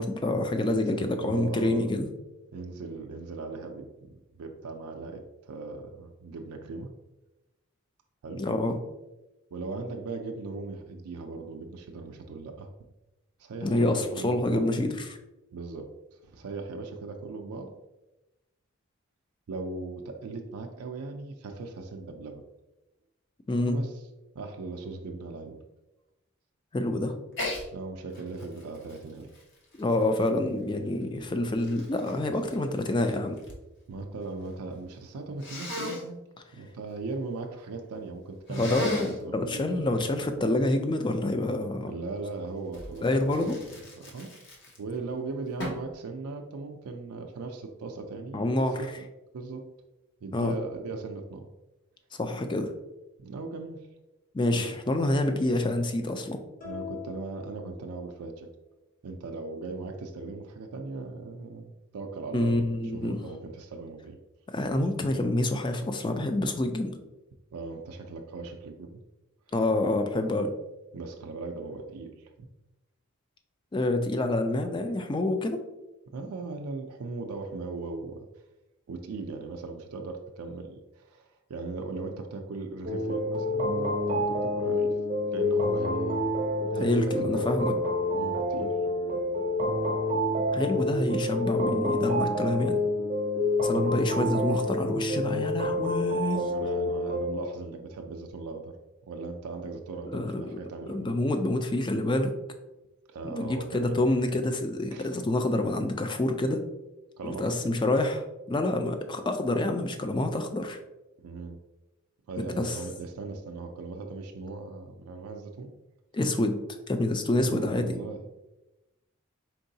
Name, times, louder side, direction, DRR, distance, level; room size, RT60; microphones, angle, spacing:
voice 1, 0.0-2.1 8.4-8.8 13.6-15.2 23.5-23.8 26.7-27.1 29.8-33.4 38.6-41.9 43.0-43.6 48.3-48.8 50.3-50.5 52.2-52.7 54.3-56.4 62.3-63.2 64.5-66.9 69.5-70.5 73.7-75.6 86.8-87.7 90.5-92.8 93.6-96.5 100.1-100.6 100.9-102.3 103.3-106.6 107.2-110.8 112.6-112.8 116.1-116.6 116.9-117.9, left 2 dB, 20° left, 7 dB, 0.3 m, -27 dB
voice 2, 0.6-2.0 2.5-4.1 4.4-6.9 8.2-8.5 9.5-12.7 13.4-14.7 15.5-17.7 19.5-22.4 23.7-23.9 24.4-25.6 27.7-29.3 33.9-36.2 36.5-40.0 40.4-40.6 41.9-44.3 44.8-49.1 49.3-49.7 50.2-51.5 53.2-53.9 54.5-54.8 56.6-58.5 59.0-62.6 62.9-64.2 67.5-69.0 69.5-69.6 70.9-72.5 76.1-78.3 78.9-85.0 85.3-86.3 86.7-87.7 88.2-88.9 96.5-98.7 99.0-101.1 103.1-104.2 104.9-105.1 107.2-107.6 111.2-111.6 112.3-115.7 117.3-118.2, right 3 dB, 85° right, 3 dB, 0.4 m, -38 dB
Sneeze, 27.3-27.7 28.1-30.5 31.2-33.6 33.9-34.5 35.4-36.0 38.5-39.2 42.7-45.0 45.6-45.9, left 2 dB, 55° left, 1.0 m, -38 dB
sound 1, 56.6-58.4, left 7 dB, 40° left, 1.5 m, -43 dB
sound 2, 82.8-97.3, left 1 dB, 35° right, 0.5 m, -28 dB
4.5 x 3.8 x 2.7 m, 1.0 s
head